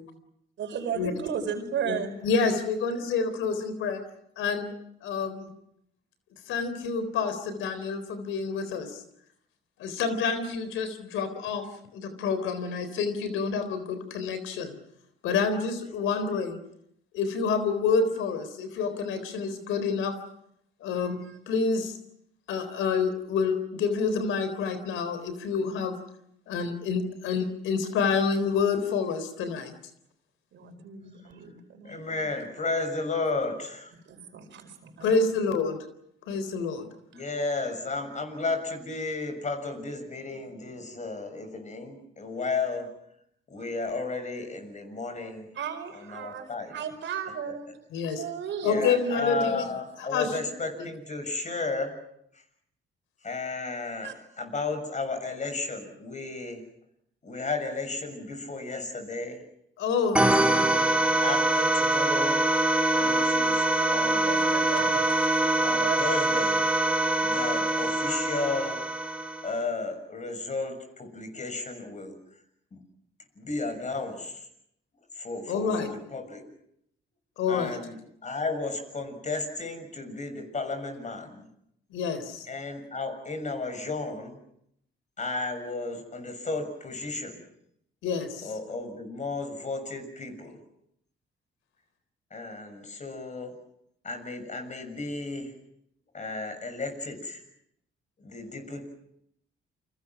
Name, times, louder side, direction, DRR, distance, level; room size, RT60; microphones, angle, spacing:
voice 1, 0.6-2.1 21.0-21.4 30.5-32.2 34.0-35.1 43.6-43.7 45.5-47.7 48.2-49.0 49.4-49.6 54.0-54.1 62.9-63.2 63.6-63.9 64.2-66.0 66.4-66.5, right 7 dB, 70° right, 7 dB, 5.0 m, -35 dB
voice 2, 2.2-4.0 4.4-4.7 5.0-5.5 6.5-9.0 9.8-11.6 11.9-14.8 15.2-16.6 17.1-20.1 20.8-22.0 22.5-25.9 26.5-29.7 35.0-35.8 36.3-36.9 47.9-48.2 48.6-49.6 50.1-50.3 50.8-50.9 59.8-60.2 60.5-60.9 75.5-75.9 77.4-77.8 81.9-82.5 88.0-88.5, left 5 dB, 90° left, 10 dB, 3.8 m, -28 dB
voice 3, 31.8-33.9 37.1-42.9 43.5-45.5 45.9-46.8 47.5-47.6 48.6-52.0 52.3-52.4 53.2-56.7 57.2-59.4 60.2-60.7 61.2-62.5 62.9-64.7 65.6-66.7 67.2-68.8 69.4-72.2 72.7-72.8 73.4-74.4 75.1-76.4 77.5-81.5 82.5-84.4 85.2-87.4 88.4-90.6 92.3-93.6 94.0-95.5 96.1-97.4 98.2-98.8, left 3 dB, 35° left, 7 dB, 7.0 m, -33 dB
sound 1, 60.1-69.6, right 2 dB, 5° right, 2.2 m, -24 dB
29.5 x 24.5 x 6.1 m, 0.76 s
cardioid pair, 90°, 20 cm